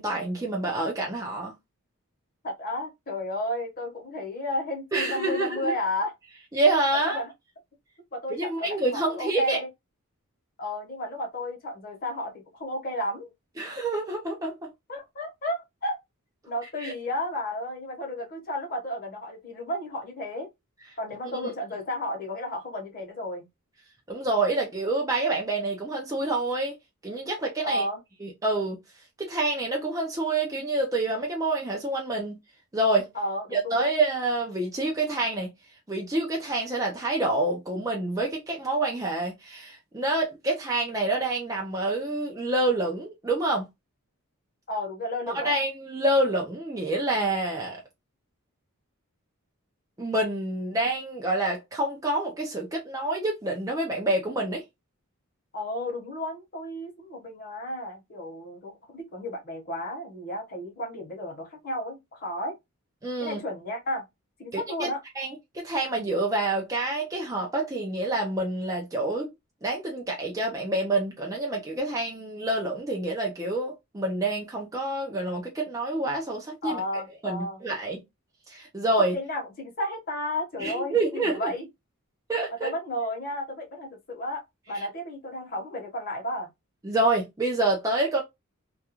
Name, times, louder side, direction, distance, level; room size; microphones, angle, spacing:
voice 1, 0.0-1.5 4.9-5.7 6.5-7.2 8.3-9.6 13.6-14.7 16.8-16.9 24.1-26.8 27.0-27.8 28.2-28.8 29.2-32.4 32.7-33.1 33.5-35.5 35.9-43.6 45.3-47.8 50.0-54.6 63.0-63.4 64.5-64.9 65.2-69.3 69.6-76.8 77.2-78.0 78.5-79.1 80.6-81.5 82.3-82.7 84.7-84.9 86.8-88.2, right 2 dB, 15° right, 0.4 m, -27 dB
voice 2, 2.4-6.1 7.1-7.3 8.1-9.7 10.6-13.3 14.9-16.0 16.5-20.5 21.0-23.5 27.6-28.0 33.1-33.9 44.7-45.5 55.5-62.6 63.2-64.0 64.4-65.0 76.6-77.6 79.1-81.7 82.6-86.5, left 1 dB, 40° left, 0.9 m, -33 dB
2.4 x 2.2 x 2.8 m
head